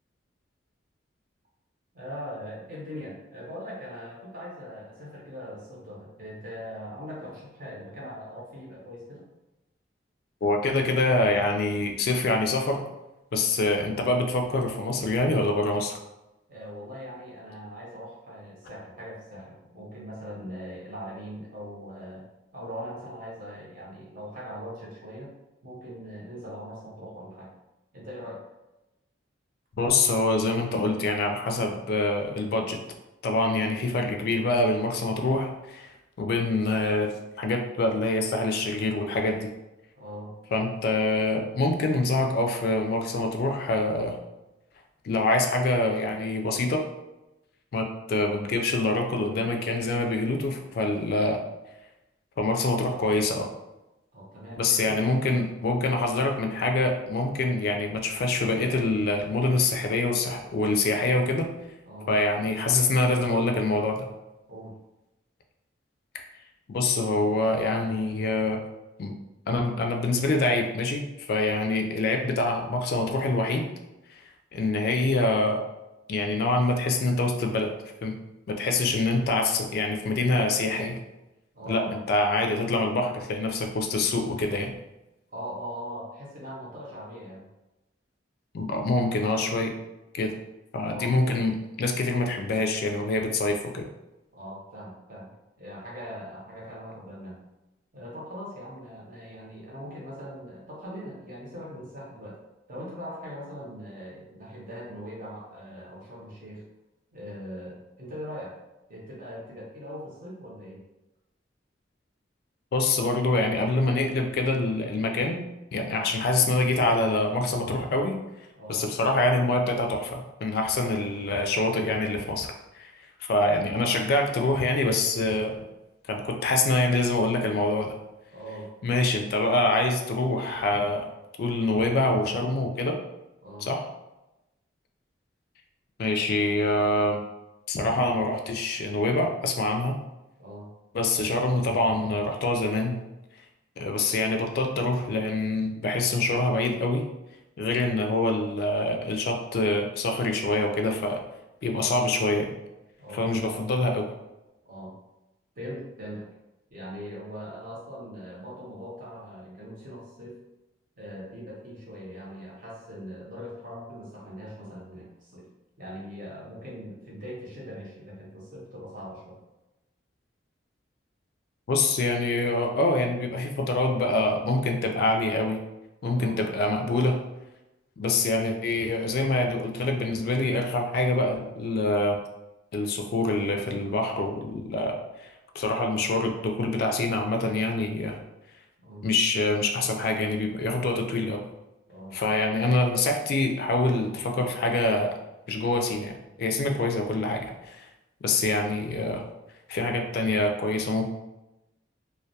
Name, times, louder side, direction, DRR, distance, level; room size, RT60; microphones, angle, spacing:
voice 1, 1.9-9.3 16.5-22.3 22.5-25.3 25.6-27.5 27.9-28.4 39.9-40.3 54.1-55.0 61.8-62.1 64.5-64.7 81.5-81.9 85.3-87.5 90.9-91.2 94.3-97.4 97.9-102.4 102.7-106.6 107.1-108.6 108.9-110.8 118.5-118.9 128.3-128.7 133.4-133.7 140.4-140.7 153.0-153.3 154.6-155.0 155.6-156.3 156.7-160.4 161.0-165.5 165.8-169.4 176.1-176.4 188.8-189.1 191.9-192.2 196.7-196.9, equal, 50° right, -4 dB, 0.7 m, -41 dB
voice 2, 10.4-12.8 13.3-16.0 29.8-32.8 33.2-35.9 36.2-39.5 40.5-44.2 45.0-46.9 47.7-51.4 52.4-53.5 54.6-61.5 62.1-64.1 66.7-68.6 69.0-69.1 69.5-73.7 74.1-74.2 74.5-75.6 76.1-77.7 78.0-78.2 78.5-81.0 81.7-84.7 88.5-89.7 90.1-90.4 90.7-93.9 112.7-115.5 115.7-118.2 118.7-122.9 123.3-125.5 126.1-127.9 128.8-131.1 131.4-133.0 133.6-133.8 136.0-137.2 137.7-140.0 140.9-143.0 143.8-147.0 147.6-151.2 151.6-152.5 153.1-154.1 171.7-175.6 176.0-177.2 178.0-182.2 182.7-188.2 189.0-191.4 192.1-195.2 195.5-197.9 198.2-199.3 199.7-201.1, left 2 dB, 55° left, 4 dB, 0.3 m, -25 dB
2.2 x 2.1 x 2.7 m, 0.96 s
head